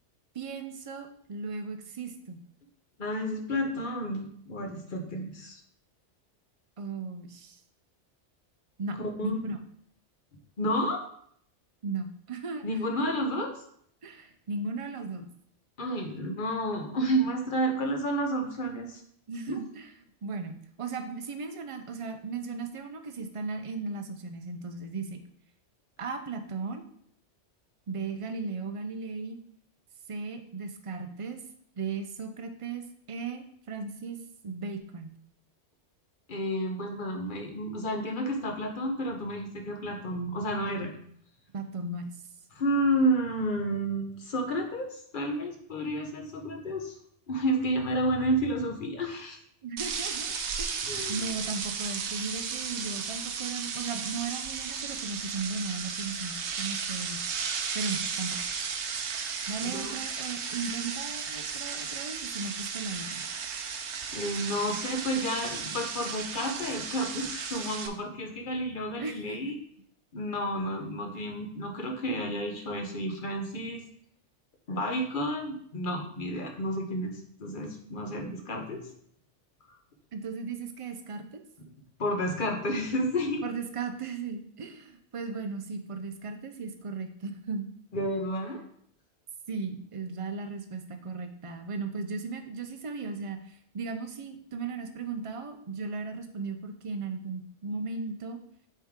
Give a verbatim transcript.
Pienso, luego existo. Ah, ese es Platón o Aristóteles. Oh, no, ¿Cómo? ninguno. ¿No? No, ¿Ninguno de los dos? ninguno de los dos. Ay, no. Ay, muestra a ver cuáles son las opciones. Bueno, o sea, sí mencionas, o sea, mencionaste uno que sí está en, la- en las opciones. Entonces dice A, Platón, B, Galileo Galilei, C, Descartes, D, Sócrates, E, Francis Bacon. Eh, pues bueno, me- o sea, entiendo que está Platón, pero tú me dijiste que Platón, o sea, no era. Platón no es. Hmm, Sócrates, tal vez podría ser Sócrates. Es que yo no era buena en filosofía. No, tampoco es. Pues mira que yo tampoco era, o sea, no era muy buena, pero como que sí me llamaba la atención, como chévere. Pero no, tampoco. Dale otra, eh, inventa otra, otra vez y si no, pues te la digo. Eh, no sé, pues ya, pues por descarte, descarte, supongo, porque es que Galileo Galilei, no, no, no, tiene- no creo que haya dicho eso. Y Francis Bacon, no, ni idea, no sé quién es. Entonces, no sé, descartes. Entonces dices que Descartes. Por descarte, Por sí. descarte, sí. Pues bueno, sí, por descarte sí es correcto. ¿De verdad? Sí, es la, la respuesta correcta. Bueno, pues yo sí, me, yo sí sabía, o sea, digamos, si tú me lo hubieras preguntado, yo lo hubiera respondido porque en algún momento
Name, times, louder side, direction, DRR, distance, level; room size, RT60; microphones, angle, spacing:
voice 1, 0.3-2.4 6.8-7.6 8.8-9.6 11.8-12.8 14.0-15.3 19.3-19.9 20.2-25.2 26.0-26.8 27.9-29.4 30.1-31.4 31.8-34.2 34.4-35.2 40.6-40.8 41.5-42.2 49.6-57.2 57.7-58.4 59.5-63.3 69.0-69.4 80.1-81.4 83.4-87.7 89.5-98.4, right 4 dB, 35° right, 6 dB, 0.6 m, -36 dB
voice 2, 3.0-5.6 9.2-9.4 10.6-11.1 12.6-13.6 15.8-19.0 19.5-19.6 36.3-40.9 42.5-47.0 47.3-49.4 50.9-51.3 59.7-60.0 64.1-69.5 70.1-73.8 74.7-78.9 79.7-79.8 82.0-83.4 87.9-88.6, equal, 45° left, 3 dB, 1.1 m, -31 dB
sound 1, 49.8-67.9, right 6 dB, 70° right, 1.0 m, -35 dB
7.2 x 4.7 x 3.7 m, 0.66 s
omnidirectional pair, 1.2 m